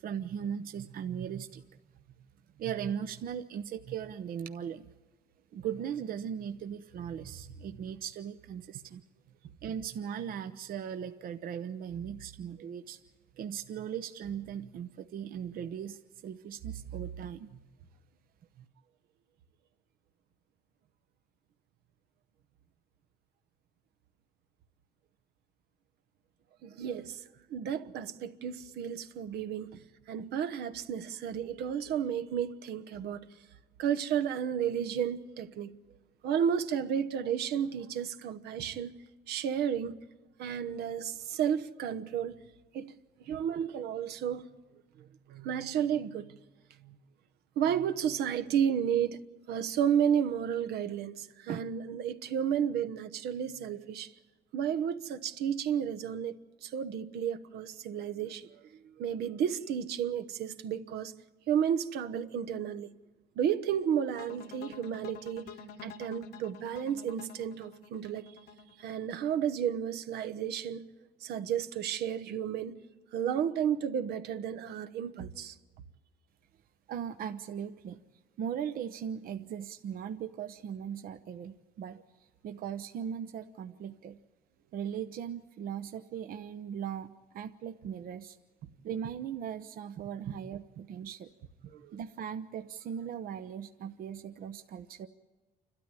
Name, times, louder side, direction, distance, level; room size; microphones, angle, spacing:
voice 1, 0.0-1.6 2.6-4.9 5.5-9.0 9.6-13.0 13.4-17.6 18.6-18.7 76.9-78.0 78.4-82.0 82.4-84.2 84.7-88.4 88.8-91.3 91.9-95.1, right 8 dB, 60° right, 0.9 m, -38 dB
voice 2, 26.6-29.8 30.1-33.2 33.8-35.7 36.2-38.9 39.3-40.0 40.4-42.4 42.7-42.9 43.3-44.5 45.0-46.3 46.8-46.9 47.6-49.2 49.5-54.1 54.5-56.3 56.6-61.1 61.5-62.9 63.4-65.5 65.8-68.3 68.8-70.9 71.2-72.8 73.1-75.5 91.7-92.0, right 8 dB, 75° right, 1.1 m, -32 dB
sound 1, 64.2-69.3, left 5 dB, 70° left, 1.3 m, -48 dB
28.5 x 13.0 x 9.9 m
cardioid pair, 110°, 17 cm